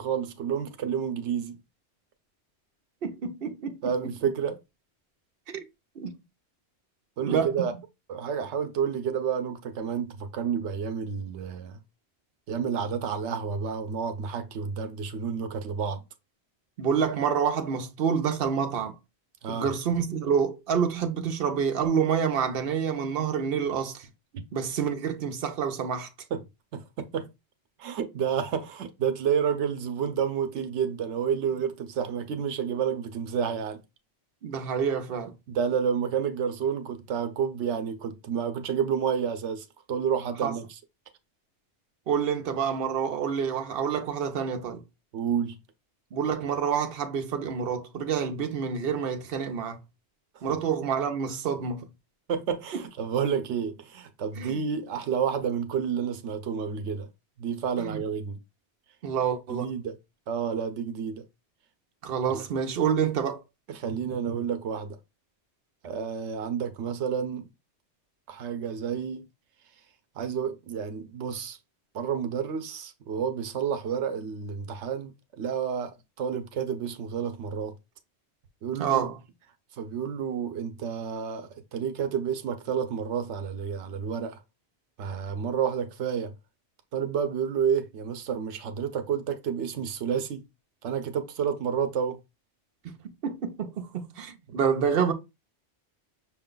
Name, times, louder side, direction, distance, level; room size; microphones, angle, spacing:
voice 1, 0.0-1.6 3.8-4.6 7.2-7.7 8.1-11.8 12.5-16.0 19.4-19.7 24.3-24.4 26.3-26.4 26.7-27.3 27.8-33.8 35.5-40.8 45.1-45.6 50.5-50.6 52.3-57.1 57.4-58.4 59.5-60.0 60.3-61.2 62.3-62.4 63.7-65.0 65.8-67.4 68.3-69.3 70.2-71.6 71.9-77.7 78.6-79.1 79.8-84.4 85.0-86.3 86.9-90.4 90.8-92.2 94.5-94.6, right 7 dB, 90° right, 1.0 m, -30 dB
voice 2, 3.0-3.9 5.5-5.6 6.0-6.2 7.3-7.7 16.8-18.9 19.5-24.1 24.5-26.1 34.4-35.3 40.4-40.5 42.1-44.8 46.1-49.8 50.4-51.9 52.7-52.8 54.4-54.6 57.8-58.0 59.0-59.7 62.0-63.4 78.8-79.1 92.8-95.1, right 7 dB, 60° right, 0.9 m, -28 dB
6.2 x 2.2 x 3.7 m
omnidirectional pair, 1.1 m